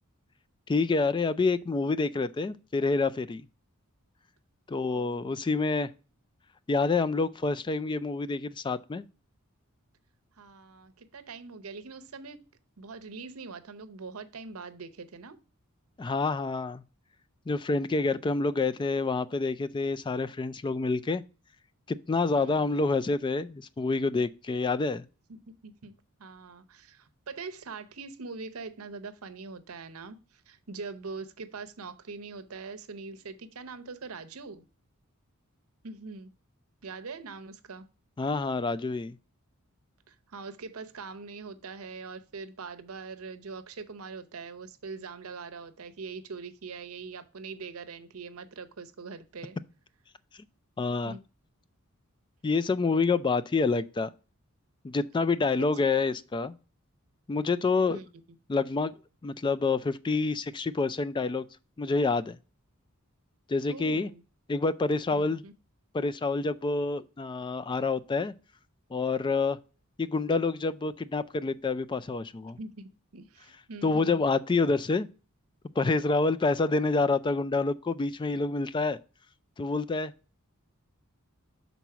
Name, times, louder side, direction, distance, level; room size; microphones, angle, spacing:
voice 1, 0.7-3.4 4.7-5.9 6.7-9.1 16.0-16.8 17.5-21.2 21.9-25.0 38.2-39.2 50.8-51.2 52.4-54.1 54.8-56.5 57.3-58.0 58.5-58.9 59.2-61.5 61.8-62.4 63.5-64.1 64.5-65.4 65.9-68.3 68.9-69.6 70.0-72.6 73.8-75.1 75.8-79.0 79.6-80.1, left 3 dB, 20° left, 0.3 m, -27 dB
voice 2, 4.9-5.4 10.4-12.5 12.8-15.4 22.4-22.8 25.3-25.9 26.2-34.6 35.8-36.3 36.8-37.9 40.1-49.6 51.0-51.2 57.9-58.1 63.7-64.2 65.1-65.5 72.6-74.2, right 4 dB, 75° right, 0.8 m, -43 dB
6.1 x 4.0 x 5.7 m
head